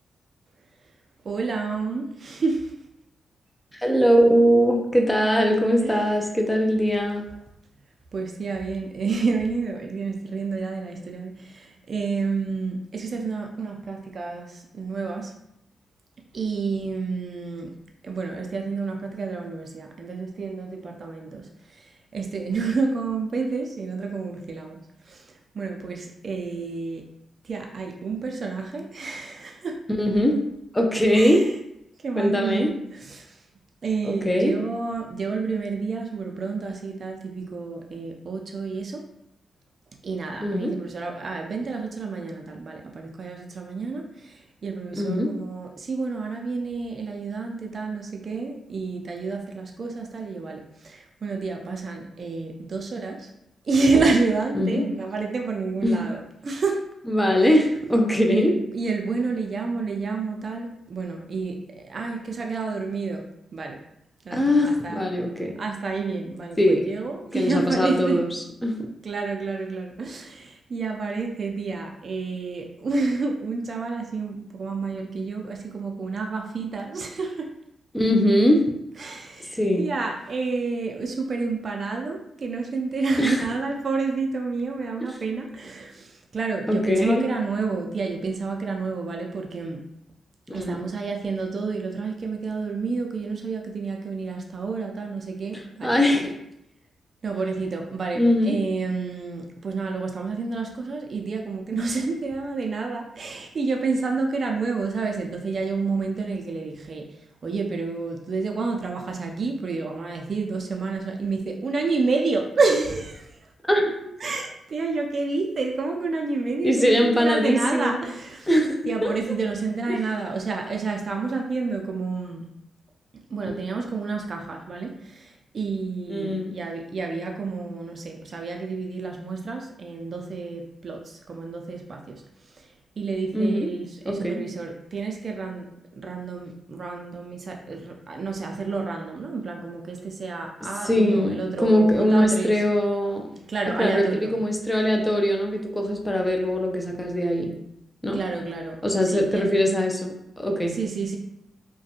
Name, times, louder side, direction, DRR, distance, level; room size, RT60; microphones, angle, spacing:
voice 1, 1.2-2.7 5.8-6.1 8.1-15.3 16.3-17.7 18.0-21.5 21.8-21.9 22.1-24.8 25.1-25.2 25.5-27.0 27.4-29.8 31.1-31.4 32.0-33.3 33.8-39.0 40.0-53.3 53.7-56.8 58.3-63.2 63.5-63.8 64.3-65.0 65.6-68.2 69.0-77.5 79.0-89.8 90.5-96.0 97.2-107.0 107.4-113.3 114.2-118.5 118.9-122.5 123.3-132.2 133.0-135.7 136.0-142.5 143.5-144.3 148.1-148.8 149.1-149.5 150.7-151.2, right 4 dB, 50° right, 2 dB, 0.4 m, -29 dB
voice 2, 3.8-7.2 30.0-30.4 30.7-31.4 32.2-32.7 34.0-34.5 40.4-40.8 45.0-45.3 54.5-54.8 55.8-56.0 57.1-58.6 64.3-65.5 66.6-66.9 67.3-68.7 77.9-78.6 79.5-79.9 83.2-83.5 85.1-85.2 86.7-87.2 90.5-90.8 95.5-96.3 98.2-98.6 113.7-113.9 116.6-118.0 118.5-119.1 119.9-120.0 123.4-123.6 126.1-126.6 133.3-133.7 134.1-134.4 140.8-143.3 143.8-147.5 148.0-148.2 148.8-150.8, equal, 10° left, 2 dB, 0.5 m, -21 dB
2.4 x 2.2 x 2.8 m, 0.80 s
cardioid pair, 60°, 0 cm